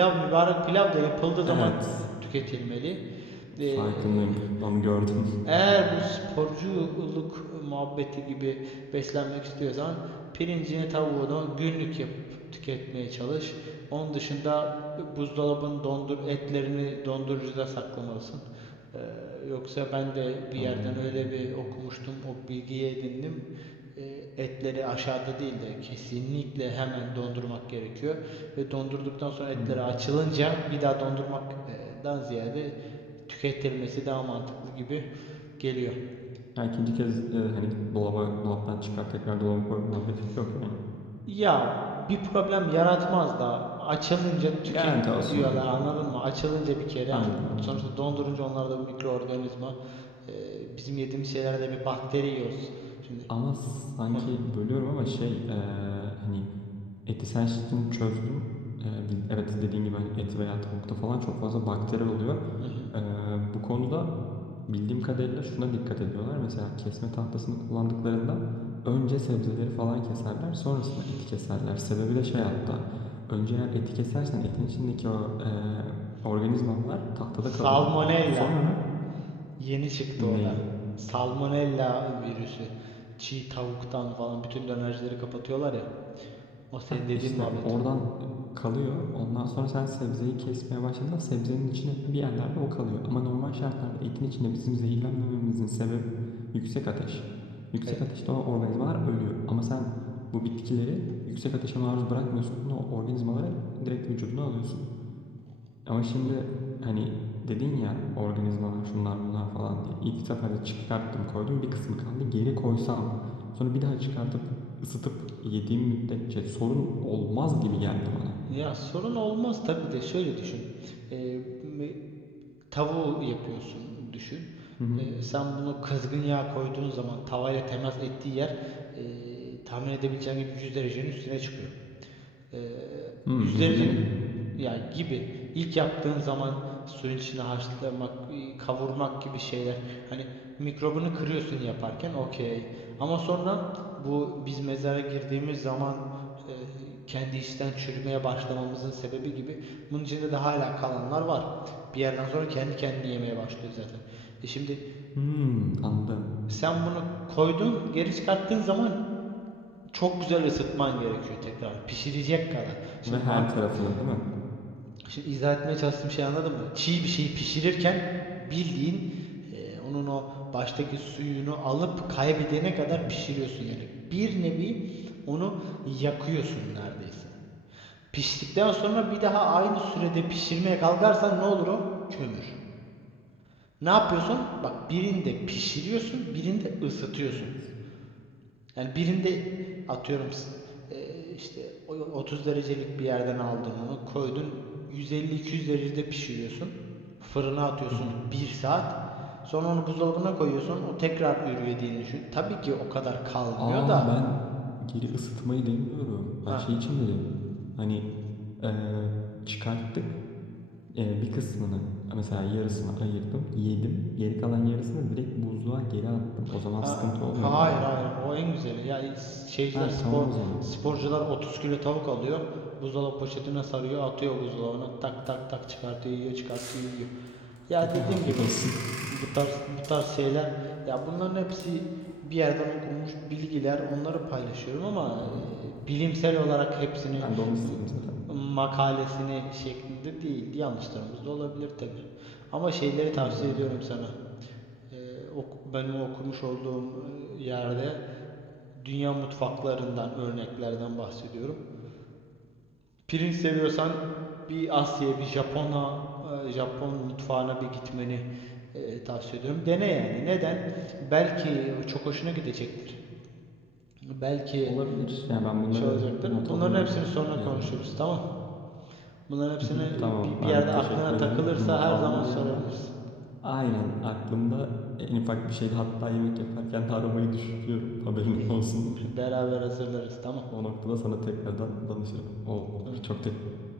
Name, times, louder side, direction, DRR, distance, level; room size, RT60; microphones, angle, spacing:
voice 1, 0.0-1.7 2.2-4.4 5.5-12.1 12.6-14.7 15.0-31.4 31.7-32.9 33.3-36.0 41.3-44.9 45.3-53.3 54.1-54.3 62.6-62.9 77.5-78.5 79.6-80.5 81.0-85.9 86.2-86.4 86.7-87.6 97.9-98.0 106.2-106.3 118.5-122.0 122.7-131.7 132.0-132.3 132.5-133.1 133.4-134.0 134.6-135.2 135.5-140.3 140.6-143.6 144.0-155.0 156.5-157.0 157.3-159.0 159.9-163.5 165.0-168.0 168.4-173.9 174.1-177.3 177.7-181.8 182.1-182.6 183.8-187.5 188.8-194.6 194.9-196.7 197.2-198.8 199.1-204.1 206.5-206.7 216.8-228.5 229.1-231.8 232.2-237.8 238.3-244.1 244.4-244.6 244.9-248.2 248.8-251.6 253.1-254.0 254.4-263.0 264.0-264.7 265.7-268.2 268.9-272.9 273.7-273.8 278.4-278.5 278.8-280.4 282.9-283.0, right 4 dB, 30° right, 6 dB, 0.4 m, -30 dB
voice 2, 3.6-5.4 20.6-21.1 29.5-29.9 36.6-40.8 44.6-45.7 47.1-47.8 53.3-56.5 57.1-58.4 58.8-64.1 64.7-68.4 68.8-76.0 76.2-77.9 78.4-78.8 80.2-80.6 86.9-88.3 88.5-96.1 96.5-97.2 97.7-99.9 100.3-104.8 105.9-106.5 106.8-107.1 107.4-114.4 114.8-118.3 124.8-125.1 133.3-134.3 155.1-156.3 163.0-164.2 173.0-173.2 187.3-187.5 197.9-198.1 198.8-198.9 203.6-204.3 204.8-207.3 207.8-208.1 208.6-209.1 209.5-210.1 210.9-217.7 219.7-220.6 227.9-228.8 235.2-235.5 237.1-238.2 243.1-243.5 264.7-266.9 267.3-267.8 269.6-272.6 273.4-274.7 275.0-278.9 280.5-283.3, left 3 dB, 25° left, 5 dB, 0.5 m, -30 dB
sound 1, 225.1-232.6 233.2-233.3 233.6-233.7 234.0-234.1 234.4-234.6 235.0-235.2 235.5-235.6 236.1-236.2, right 3 dB, 85° right, 1.0 m, -44 dB
8.3 x 4.1 x 3.8 m, 2.4 s
cardioid pair, 90°, 20 cm